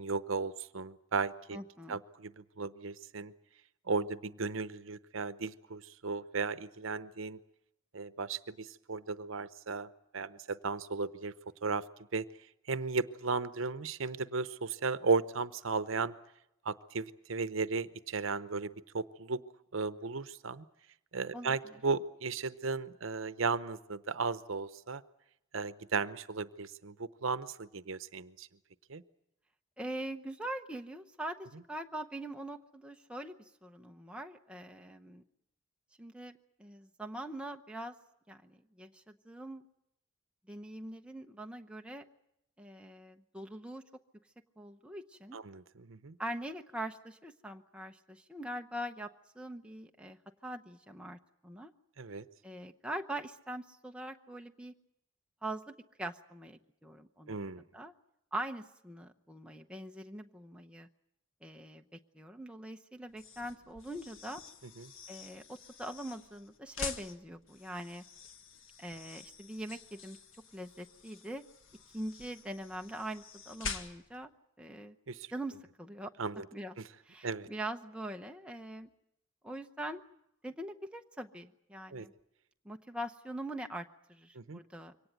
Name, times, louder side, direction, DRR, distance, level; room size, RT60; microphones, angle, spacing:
voice 1, 0.0-1.6 1.9-3.3 3.9-7.4 7.9-11.3 11.6-11.8 12.1-12.2 12.7-16.1 16.6-19.4 19.7-20.6 21.1-25.0 25.5-28.5 28.9-29.0 45.3-46.2 52.0-52.2 57.3-57.6 64.8-64.9 75.1-75.3 76.2-76.5 76.8-76.9 77.2-77.5 81.9-82.1 84.3-84.6, right 4 dB, 75° right, 14 dB, 0.8 m, -35 dB
voice 2, 1.5-2.0 21.3-21.6 29.8-35.2 36.0-37.9 38.3-39.7 40.5-42.1 42.6-43.8 44.6-45.4 46.2-51.7 52.4-54.7 55.4-57.4 57.7-57.9 58.3-60.9 61.4-64.4 65.1-68.0 68.8-70.2 70.5-71.4 71.9-74.3 74.6-74.9 75.3-76.1 76.5-76.7 77.0-78.9 79.4-80.0 80.4-82.1 82.6-85.1, right 1 dB, 5° right, 4 dB, 0.8 m, -43 dB
sound 1, 63.1-74.3, left 5 dB, 75° left, 1.7 m, -47 dB
24.0 x 18.5 x 9.1 m, 0.82 s
head